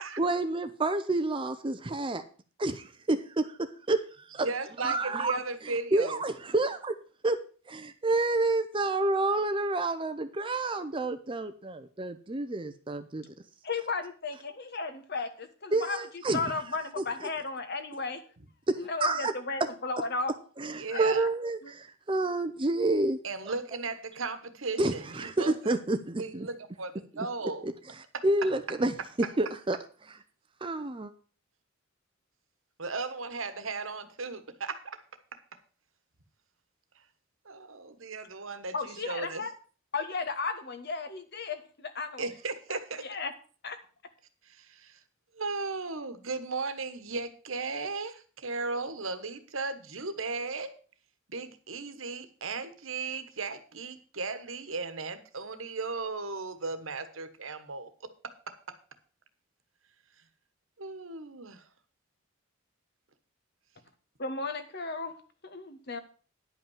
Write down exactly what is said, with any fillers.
Wait a minute. First he lost his hat. Just like in the other video. And he started rolling around on the ground. Don't, don't, don't, don't do this. Don't do this. He wasn't thinking. He hadn't practiced. Because why would you start off running with a hat on anyway, knowing that the wind would blow it off? Yeah. Oh, gee. And looking at the competition. He's looking for the gold. He's looking at you. Oh. The other one had the hat on, too. Oh, the other one that oh, you showed us. Oh, yeah, the other one. Yeah, he did. The other one. Yeah. Oh, good morning, Yeke, Carol, Lolita, Jube, Big Easy, Angie, Jackie, Kelly, and Antonio, the Master Camel. Good morning, Carol.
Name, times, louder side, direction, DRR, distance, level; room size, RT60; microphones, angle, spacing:
voice 1, 0.2-2.2 2.6-3.6 3.9-4.0 4.8-5.4 5.9-6.9 7.2-7.4 7.7-13.2 15.7-16.6 19.0-19.3 19.6-19.7 20.6-23.2 24.8-26.5 27.6-27.7 28.2-28.9 29.4-29.8 30.1-30.2 30.6-31.1, right 2 dB, 25° right, 9 dB, 0.6 m, -29 dB
voice 2, 4.4-6.2 20.7-21.2 23.2-25.8 26.2-27.6 28.1-28.2 32.8-35.0 35.3-35.4 37.4-39.4 42.2-43.0 44.5-45.0 45.4-50.7 51.3-57.9 58.2-58.7 60.8-61.6, right 4 dB, 70° right, 10 dB, 1.3 m, -36 dB
voice 3, 13.6-16.0 16.3-18.2 18.8-20.3 20.9-21.3 21.6-21.7 38.7-39.5 39.9-42.2 42.7-43.3 43.6-43.8 64.2-65.1 65.4-66.0, left 4 dB, 50° left, 9 dB, 1.3 m, -34 dB
10.5 x 5.5 x 7.2 m, 0.39 s
head